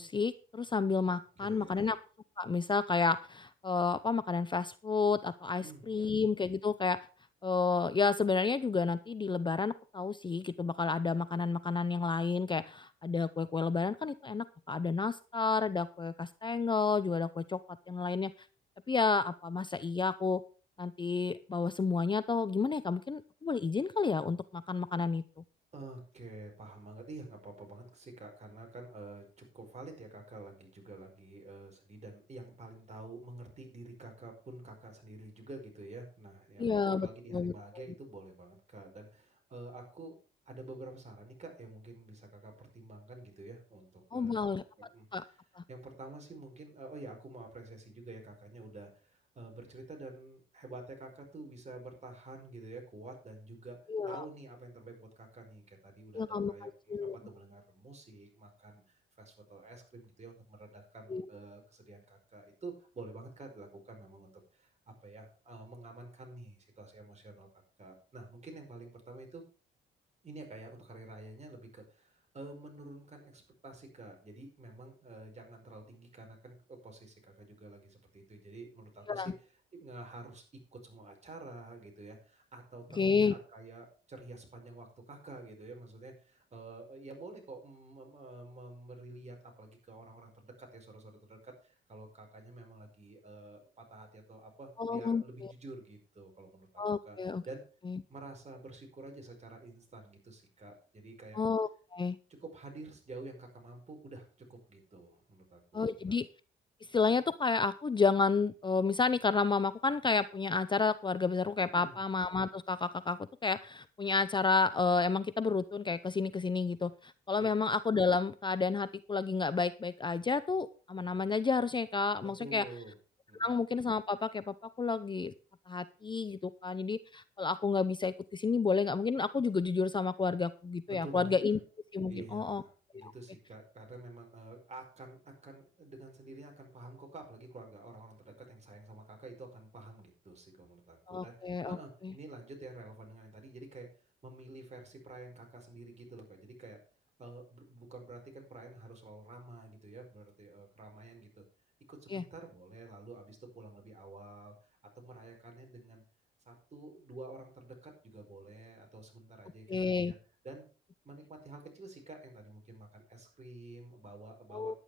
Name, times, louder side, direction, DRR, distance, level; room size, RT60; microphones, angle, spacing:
voice 1, 0.0-2.0 2.4-7.0 7.4-18.3 18.9-20.4 20.8-25.2 36.6-37.5 44.1-44.6 45.1-45.2 45.6-45.7 53.9-54.2 56.1-57.2 61.1-61.2 79.1-79.3 83.0-83.3 94.8-95.5 96.8-97.4 97.9-98.0 101.3-102.2 105.7-106.3 106.9-122.6 123.4-125.3 125.7-131.6 131.9-132.6 132.9-133.1 141.1-141.8 142.0-142.1 152.1-152.2 159.7-160.1 164.5-164.7, left 4 dB, 25° left, 15 dB, 0.5 m, -31 dB
voice 2, 1.3-1.9 5.6-6.1 25.7-40.2 40.4-45.4 45.7-53.8 54.1-67.5 67.8-69.4 70.2-97.2 97.4-97.6 98.1-101.4 102.4-106.2 111.6-112.0 117.4-117.5 122.4-122.9 123.3-123.5 130.9-131.6 132.1-143.9 144.2-146.8 147.2-151.4 151.9-156.0 156.4-160.2 160.4-160.6 161.0-164.8, right 2 dB, 35° right, 3 dB, 5.1 m, -49 dB
11.0 x 9.7 x 4.9 m, 0.37 s
cardioid pair, 90°, 20 cm